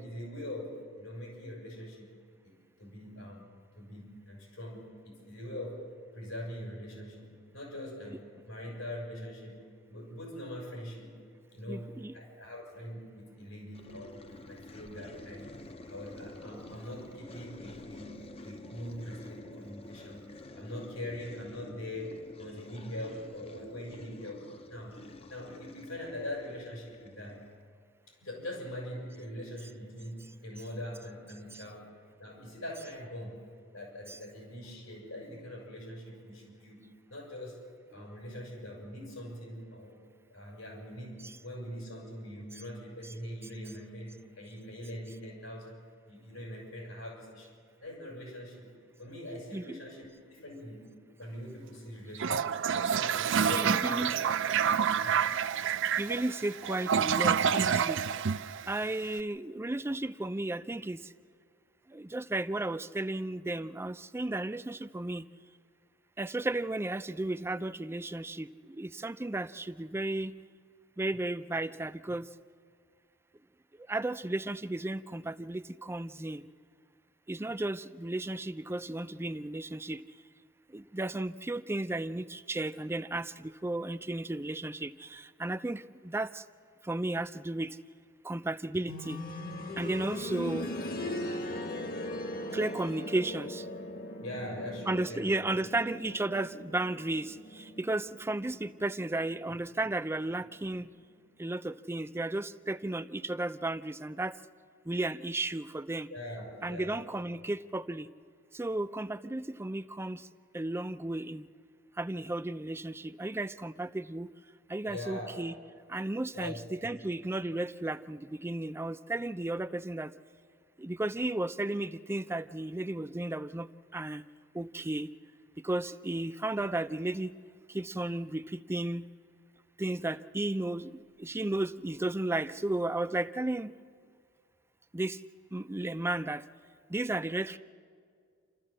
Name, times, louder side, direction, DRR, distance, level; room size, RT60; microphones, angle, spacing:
voice 1, 0.0-2.1 2.4-2.5 2.8-5.9 6.1-9.6 9.9-11.1 11.5-15.5 15.9-20.2 20.5-25.0 25.3-27.4 28.2-31.9 32.2-33.4 33.7-36.8 37.1-37.6 37.9-40.0 40.3-45.8 46.1-47.5 47.8-48.7 49.0-50.9 51.2-52.6 52.9-54.2 54.9-55.2 94.2-95.4 96.0-96.1 106.1-107.0 114.8-115.4 116.3-116.9, left 1 dB, 90° left, -2 dB, 6.8 m, -42 dB
voice 2, 11.7-12.1 16.5-16.6 34.1-34.2 49.5-49.6 53.6-54.1 56.0-58.0 58.7-61.1 61.9-65.3 66.2-70.3 71.0-72.3 73.9-76.5 77.3-80.0 80.7-86.4 86.8-87.8 88.2-89.2 89.8-90.7 92.5-93.7 94.9-100.9 101.4-104.4 104.9-106.1 106.6-108.1 108.5-110.3 110.5-111.5 112.0-114.3 114.7-115.6 115.9-120.1 120.8-124.2 124.5-125.1 125.6-127.3 127.7-129.1 129.8-133.7 134.9-135.2 135.5-136.5 136.9-137.6, right 2 dB, 10° right, 12 dB, 0.4 m, -34 dB
sound 1, 13.7-27.6, left 2 dB, 30° left, 0.7 m, -49 dB
Toilet flush, 52.1-59.1, right 7 dB, 65° right, 0.5 m, -28 dB
sound 2, 88.9-99.6 101.0-101.1, left 1 dB, 45° left, 1.2 m, -40 dB
28.0 x 13.5 x 7.6 m, 2.1 s
head